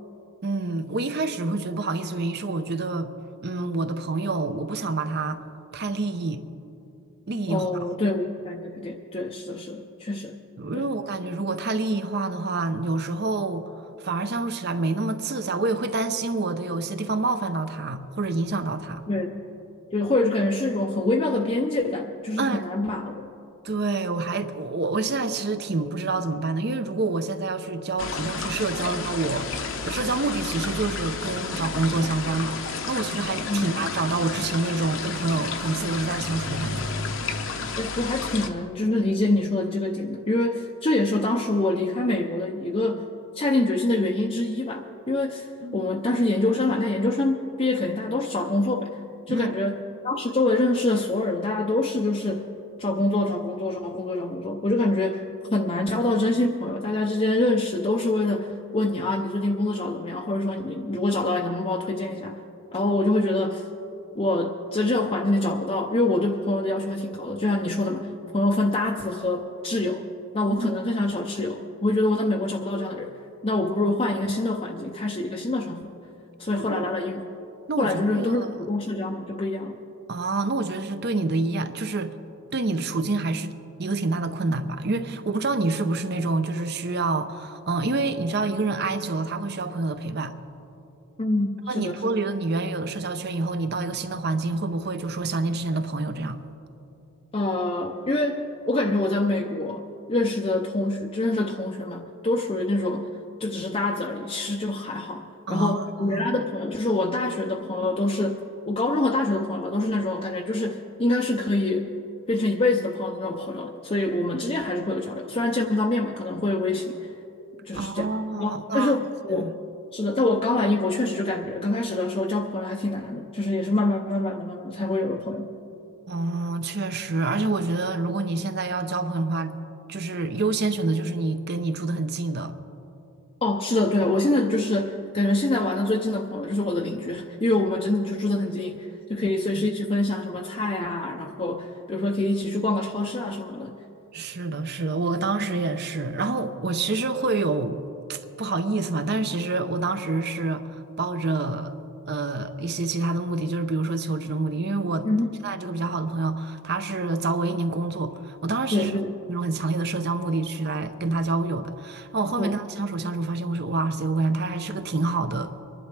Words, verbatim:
嗯，我一开始会觉得不好意思，原因是我觉得，嗯，我的朋友，我不想把他太利益利益化，哦，对，我感觉对对，是的，是的，确实，因为对。我感觉如果太利益化的话，有时候反而相处起来没那么自在，我也会担心我的有些地方冒犯到他，或者影响到他。对，对，或者是感觉是一种很微妙的边界感，就是很嗯，难把握。对，我还我我现在其实挺不知道怎么办的，因为如果我现在要去交要去社交的话，我社交目的其实就是跟找工作相关嘛，那我其实还挺难嗯，找到我之前那种跟朋友很自由自在相处的感觉。我我还挺能真的理解你说的这个点的，因为这也是当时我离开美国的一个下定决心的原因之一吧。因为我们当时研究生嘛，那研究生毕业肯定大家都是找工作呗，就感觉当时周围认识的所有人，大家都是就是找工作、找工作、找工作、找工作，我就感觉很难交到真心朋友。大家之间认识都是为了问你啊，你最近工作找怎么样，或者说你如果找到了，你能不能帮我推荐一下？然后我就会觉得我在这个环境里找不到，因为我对朋友的要求还挺高的，就像你说的嘛，朋友分搭子和挚友，那我可能更想找挚友，我会觉得我在美国找不到这样的人，那我不如换一个新的环境，开始一个新的生活，所以后来来了英国，后来那我觉就是都是主得动社交嘛，就不一样了。啊，那我觉得是对你的依赖，就是对你的处境还是一个挺大的困难吧。因为我不知道你是不是那种就是需要，嗯，因为你知道一个人挨久了，他会需要朋友的陪伴。嗯，那你是的，是的。脱离了你原有的社交圈以后，你到一个新的环境，会不会就说想念之前的朋友这样？呃，因为我感觉我在美国认识的同学，就认识的同学们，都属于那种就只是搭子而已，其实就还好。然后原来的朋友，就是我大学的朋友，都是我高中和大学的朋友吧，都是那种感觉就是应该是可以变成一辈子的朋友的那种朋友，所以我们之间还是会有交流，虽然见不到面嘛，可能会微信，就是这样。哦，但是那是我是的，在我刚来英国，确实就感觉刚开始的时候交朋友还挺难的，就是也是慢慢慢慢的慢慢才会有的朋友。嗯，确实，而且我觉得，如果你现在要交朋友的话，就是优先选择就是你跟你住得很近的。哦，是的，对，我现在就是感觉现在玩的最近的朋友就是我的邻居，因为我们真的就住得很近，就可以随时一起分享什么菜啊，然后比如说可以一起去逛个超市啊什么的。是的，是的，我当时也是。然后我其实会有不好意思嘛，但是其实我当时是抱着呃一些其他的目的，就是比如说求职的目的，因为我现嗯，在这个比较好的朋友，他是早我一年工作，我当时其实对，那种很强烈的社交目的去来跟他交友的。然后我后面跟他对。相处相处，发现我说哇塞，我感觉他还是个挺好的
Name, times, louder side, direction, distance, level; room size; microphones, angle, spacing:
voice 1, 0.4-3.1 3.4-5.4 5.7-6.4 7.3-7.7 10.6-13.7 14.0-19.0 22.4-22.6 23.6-37.0 45.6-45.9 49.3-49.5 70.6-70.8 71.0-71.2 76.7-76.9 77.7-78.5 80.1-82.1 82.5-83.5 83.8-90.3 91.7-96.4 105.5-106.3 117.7-119.0 119.3-119.5 126.1-129.5 129.9-132.6 139.2-139.7 144.1-147.8 148.1-151.7 152.1-155.1 155.4-159.0 159.3-165.5, right 3 dB, 45° right, 0.6 m, -27 dB
voice 2, 7.5-10.4 10.7-10.8 19.1-19.3 19.9-23.3 33.5-33.7 37.8-43.1 43.4-49.0 49.3-49.8 50.0-52.5 52.8-55.2 55.5-62.4 62.7-63.7 64.1-70.0 70.3-73.1 73.4-75.9 76.4-77.2 77.8-79.8 91.2-92.2 97.3-103.1 103.4-108.4 108.7-111.9 112.3-117.1 117.6-118.1 118.4-119.6 119.9-125.5 133.4-143.7 155.0-155.4 158.7-159.1 162.4-162.6, left 2 dB, 25° left, 0.6 m, -25 dB
sound 1, 28.0-38.5, left 4 dB, 60° left, 0.9 m, -31 dB
25.0 x 11.5 x 3.3 m
head